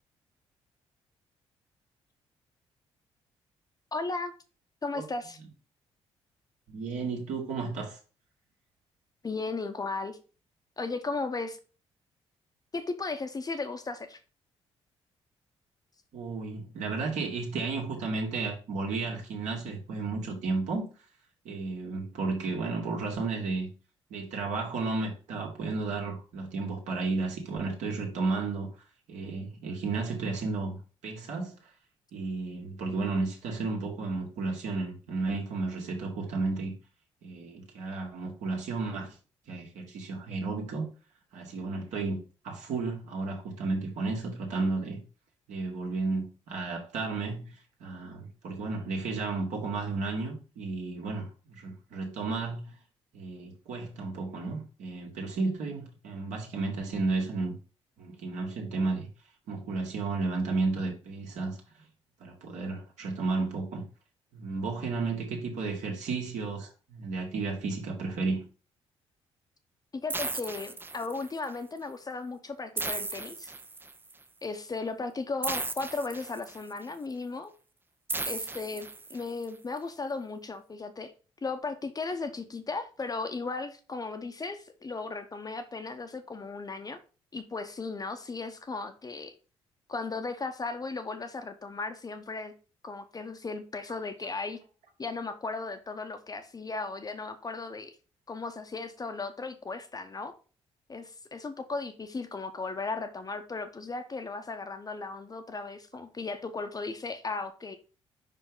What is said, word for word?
Hola, ¿cómo Oh, estás? bien, ¿y tú cómo estás? Bien, igual. Oye, ¿cómo ves? ¿Qué tipo de ejercicio te gusta hacer? Uy, la verdad que este año justamente volví al gimnasio después de mucho tiempo, eh, porque, bueno, por razones de, de trabajo no me estaba pudiendo dar los tiempos para ir, así que, bueno, estoy retomando eh, el gimnasio, estoy haciendo pesas, y, porque, bueno, necesito hacer un poco de musculación. El, el médico me recetó justamente eh, que haga musculación más que ejercicios aeróbicos, así que, bueno, estoy a full ahora justamente con eso, tratando de de volver a adaptarme, ah, porque bueno, dejé ya un poco más de un año y bueno, re- retomar eh, cuesta un poco, ¿no? Eh, pero sí estoy eh, básicamente haciendo eso en un gimnasio, el tema de musculación, levantamiento de pesas, para poder retomar un poco. ¿Vos generalmente qué tipo de ejercicios de actividad física preferís? Fíjate que ah, últimamente me ha gustado mucho practicar el tenis. Este, lo practico cuatro veces a la semana mínimo. Este, me, me ha gustado mucho, fíjate. Lo practiqué desde chiquita, pero igual, como dices, lo retomé apenas hace como un año. Y pues sí, ¿no? Sí es como que cuando dejas algo y lo vuelves a retomar, siempre como que es así el peso de que, ay, ya no me acuerdo de todo lo que hacía o ya no me acuerdo de cómo se hacía esto o lo otro y cuesta, ¿no? Es, es un poco difícil como que volver a retomar, pero pues ya que lo vas agarrando la onda otra vez, como que ya tu cuerpo dice, ah, ok.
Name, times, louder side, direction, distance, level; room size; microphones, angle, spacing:
voice 1, 3.9-4.3 4.8-5.4 9.2-10.2 10.8-11.6 12.7-14.2 69.9-73.5 74.4-77.5 78.2-81.1 81.4-87.0 87.3-89.3 89.9-92.5 92.8-94.6 95.0-97.9 98.3-100.4 100.9-107.8, left 3 dB, 25° left, 0.8 m, -36 dB
voice 2, 6.7-8.0 16.1-20.9 21.5-23.7 24.1-28.7 29.1-31.6 32.1-36.8 37.2-39.2 39.5-40.9 41.3-42.2 42.4-45.0 45.5-52.8 53.1-57.6 58.0-59.1 59.5-61.6 62.2-63.8 64.3-68.4, right 3 dB, 60° right, 1.8 m, -33 dB
sound 1, 70.1-71.4 72.8-74.1 75.4-76.8 78.1-79.4, right 3 dB, 15° right, 0.6 m, -36 dB
5.6 x 5.0 x 3.8 m
figure-of-eight pair, 40°, 14 cm